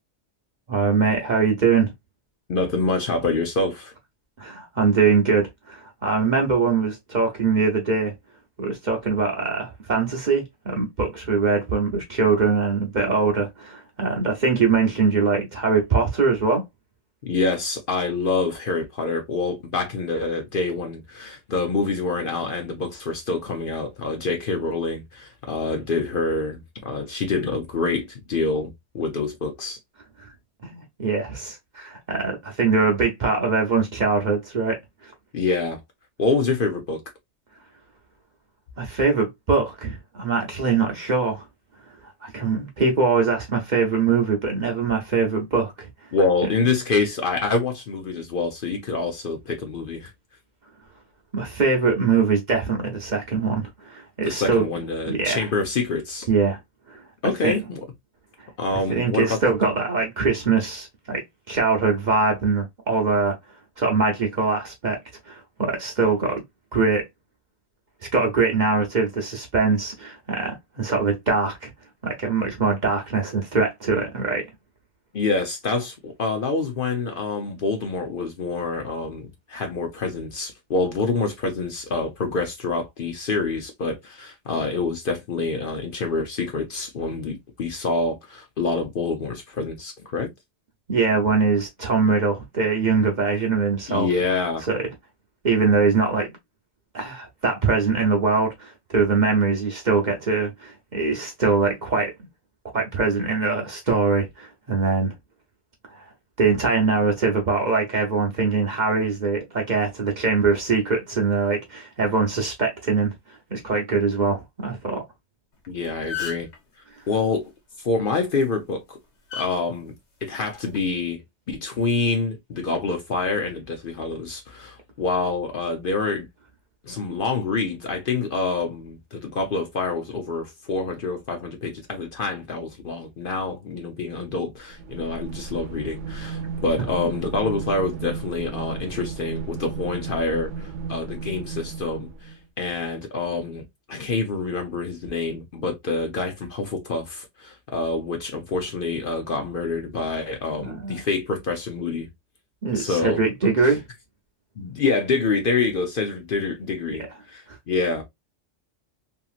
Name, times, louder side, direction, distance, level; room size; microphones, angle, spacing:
voice 1, 0.7-1.9 4.4-8.1 8.6-16.6 30.2-30.3 30.6-35.1 38.8-41.5 42.0-45.9 51.3-54.7 55.0-55.4 56.3-56.6 56.9-57.0 57.4-57.5 58.4-63.4 63.8-65.0 65.3-66.4 66.7-67.1 68.1-71.7 72.0-74.5 90.9-94.1 94.7-94.9 95.4-96.4 96.9-102.1 102.7-105.1 105.9-106.1 106.4-113.1 113.5-115.0 150.6-151.0 152.6-153.8 157.5-157.6, right 4 dB, 45° right, 0.8 m, -22 dB
voice 2, 2.5-3.9 17.2-29.8 35.3-35.8 36.2-37.0 46.1-50.1 54.2-56.3 57.2-57.8 58.6-59.4 75.1-90.3 93.9-94.7 115.7-116.5 117.1-117.4 117.8-119.0 119.3-119.9 120.2-121.2 121.5-126.3 126.8-152.1 152.7-153.2 153.6-153.7 154.6-158.0, left 3 dB, 55° left, 0.8 m, -26 dB
sound 1, 115.5-115.7 115.9-116.6 118.2-118.4 119.3-119.5 120.5-120.8, left 8 dB, 70° left, 1.2 m, -32 dB
sound 2, 134.7-142.4, right 6 dB, 90° right, 0.9 m, -34 dB
2.8 x 2.8 x 2.4 m
omnidirectional pair, 1.2 m